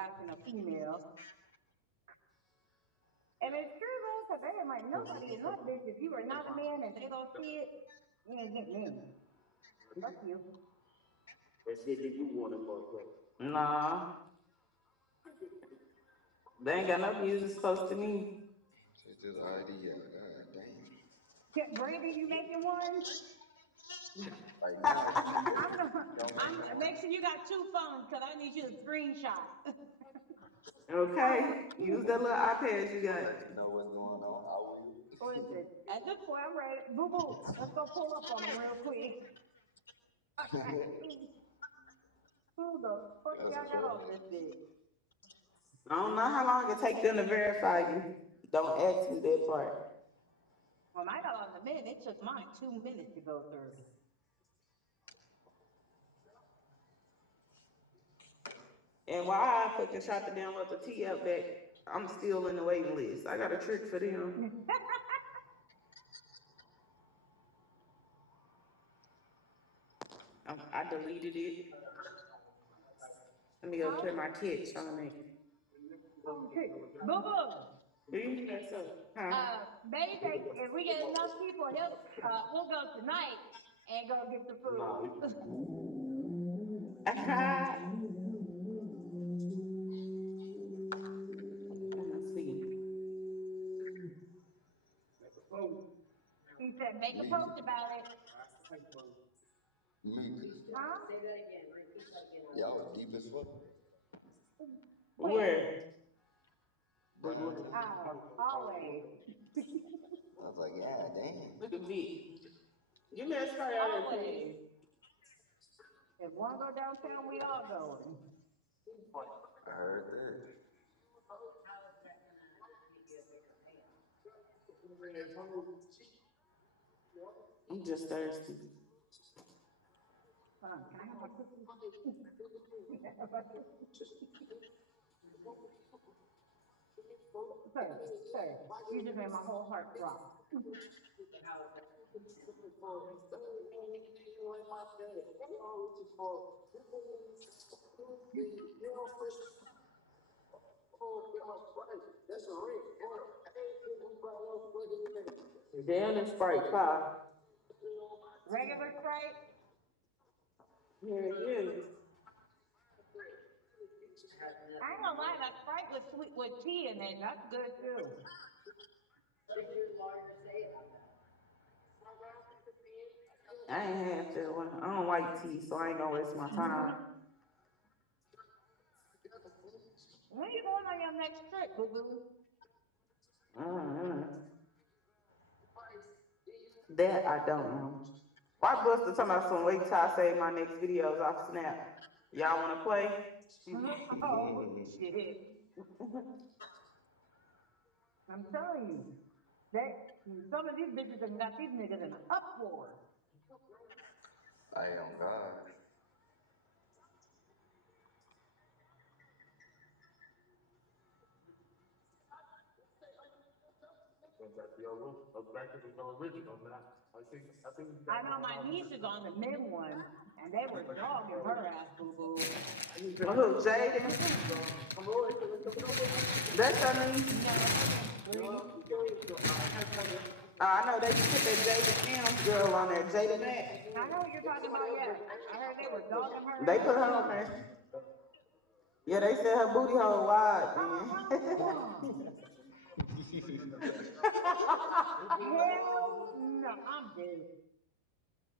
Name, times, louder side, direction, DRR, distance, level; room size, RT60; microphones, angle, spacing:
voice 1, 0.0-1.0 3.4-7.7 8.2-9.0 10.0-10.4 21.5-23.0 25.6-29.7 31.2-32.0 34.0-34.1 35.2-39.1 40.4-40.7 41.0-41.3 42.6-44.5 50.9-53.8 64.4-65.2 71.4-71.5 72.7-72.8 73.8-74.1 75.0-75.4 75.7-76.0 76.2-76.7 77.0-77.6 79.3-83.4 83.9-85.3 95.2-95.8 96.6-98.0 98.3-99.1 100.7-101.1 104.6-104.8 105.2-105.6 107.7-109.0 109.6-109.7 112.1-112.2 113.8-114.6 116.2-118.2 130.6-131.7 132.0-132.1 132.9-133.6 137.7-138.0 138.3-138.6 138.9-140.2 140.5-140.6 148.3-148.5 158.5-159.3 164.8-168.1 176.5-177.0 180.3-182.2 193.7-194.7 195.0-195.3 198.3-199.0 199.7-199.9 200.3-202.9 218.1-220.0 220.4-222.5 224.0-224.7 227.3-228.6 233.9-235.2 235.4-237.4 240.8-242.2 245.4-247.4, right 6 dB, 60° right, 6 dB, 3.2 m, -39 dB
voice 2, 4.9-5.4 6.5-6.6 10.0-10.1 11.7-13.0 13.4-14.0 15.2-15.3 16.6-18.3 24.2-24.4 24.8-24.9 30.9-31.5 31.8-33.3 45.9-48.1 48.5-49.7 59.1-61.4 61.9-64.3 70.4-71.5 71.9-72.1 73.6-75.1 76.2-76.4 78.1-79.4 80.2-80.4 81.0-81.1 84.7-85.1 87.0-87.8 92.0-92.6 105.2-105.7 107.2-107.6 108.0-108.2 108.5-109.1 111.7-112.5 113.1-114.4 115.8-115.9 117.1-117.2 118.9-119.3 121.3-121.5 122.6-122.7 124.3-124.4 124.8-125.7 126.0-126.1 127.2-127.3 127.7-128.6 131.1-131.3 131.8-131.9 132.7-132.8 133.9-134.0 134.5-134.6 135.5-135.6 137.3-137.5 138.0-138.4 138.7-139.0 140.7-140.8 142.1-142.2 142.6-146.4 146.7-147.6 148.0-149.4 151.0-152.0 152.3-153.3 153.5-155.4 155.7-157.1 157.8-158.4 161.0-161.8 163.1-163.4 164.4-164.5 172.0-172.4 172.9-173.1 173.4-176.9 179.6-180.1 183.5-184.3 185.8-186.0 186.5-188.0 188.6-191.8 192.3-193.2 193.5-193.8 196.0-196.2 203.7-203.8 212.3-212.4 213.0-213.3 213.8-213.9 214.4-216.8 217.1-218.6 221.3-221.5 222.9-227.6 228.3-228.6 228.9-234.1 234.6-235.5 235.8-237.5 237.9-238.0 239.1-241.6 243.8-245.8, left 3 dB, 20° left, 5 dB, 4.0 m, -35 dB
voice 3, 18.7-21.4 22.1-23.2 23.5-25.6 26.1-26.9 30.4-30.5 31.9-32.1 33.1-35.5 37.4-37.6 38.2-38.6 40.4-41.0 41.6-41.9 43.3-44.5 45.2-45.4 55.1-55.2 57.5-57.7 58.1-58.6 66.1-66.6 68.2-68.3 69.0-69.7 71.7-73.3 77.0-77.3 83.5-83.6 89.9-90.1 90.4-90.5 90.9-91.1 91.7-92.0 96.4-96.6 97.1-97.4 97.8-97.9 100.0-103.8 107.2-107.9 110.4-111.5 115.0-115.4 116.2-116.4 117.4-117.5 119.6-120.5 121.6-122.6 122.9-123.9 130.1-130.2 135.2-135.6 140.7-140.9 141.3-141.8 142.1-142.6 147.4-147.5 149.0-149.2 149.4-150.6 158.7-158.9 161.3-161.7 164.3-165.4 168.2-168.5 168.8-168.9 169.5-172.5 176.5-176.6 179.4-179.6 185.4-185.9 193.8-194.9 196.6-196.8 204.0-205.8 209.8-209.9 210.2-210.3 211.4-211.6 212.5-212.6 213.2-213.3 219.9-220.1 221.0-221.1 223.3-223.4 224.7-224.8 235.5-235.7 238.0-238.4 241.6-244.7 245.6-246.8, left 3 dB, 70° left, 12 dB, 3.8 m, -43 dB
sound 1, 85.4-94.4, left 1 dB, 5° left, 1.0 m, -41 dB
sound 2, 222.4-225.3 225.7-228.6 228.8-233.2 233.5-234.4, left 2 dB, 85° right, 4.8 m, -34 dB
25.0 x 23.0 x 8.2 m, 0.67 s
figure-of-eight pair, 90°, 0 cm